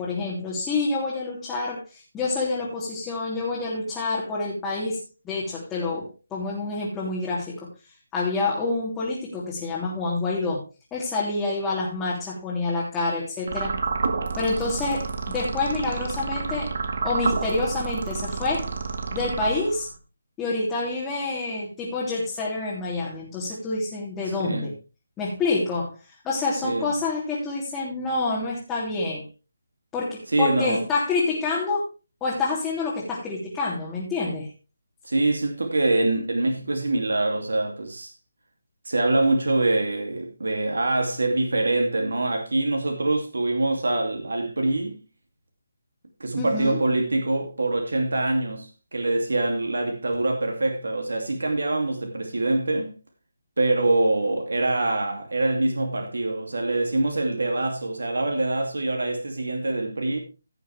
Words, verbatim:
Por ejemplo, sí, yo voy a luchar, yo soy de la oposición, yo voy a luchar por el país. De hecho, te lo pongo en un ejemplo muy gráfico. Había un político que se llama Juan Guaidó. Él salía, iba a las marchas, ponía la cara, etcétera. Pero entonces, después milagrosamente o misteriosamente se fue del país y ahorita vive tipo jet setter en Miami. Entonces tú dices, ¿de dónde? Sí. ¿Me explico? O sea, son sí. cosas que tú dices, no, no está bien. Porque, sí, porque no. estás criticando o estás haciendo lo que estás criticando, ¿me entiendes? Sí, siento que en, en México es similar, o sea, pues se habla mucho de, de ah, ser diferente, ¿no? Aquí nosotros tuvimos al, al P R I, que es un partido uh-huh. político, por ochenta años, que le decían la dictadura perfecta, o sea, sí cambiábamos de presidente, pero era, era el mismo partido, o sea, le decimos el dedazo, o sea, daba el dedazo y ahora este siguiente del P R I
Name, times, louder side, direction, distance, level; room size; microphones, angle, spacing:
voice 1, 0.0-7.7 8.1-10.6 10.9-13.8 14.4-16.7 17.0-18.7 19.1-19.9 20.4-24.7 25.2-26.0 26.2-29.2 29.9-31.9 32.2-34.5 46.4-46.8, left 3 dB, 10° left, 3.3 m, -27 dB
sound 1, 13.5-20.0, right 4 dB, 60° right, 2.0 m, -29 dB
voice 2, 24.4-24.7 26.6-26.9 30.3-30.8 35.0-38.1 38.9-45.0 46.2-52.9 53.6-60.2, right 2 dB, 75° right, 2.6 m, -24 dB
16.0 x 7.4 x 3.4 m
figure-of-eight pair, 155°, 0 cm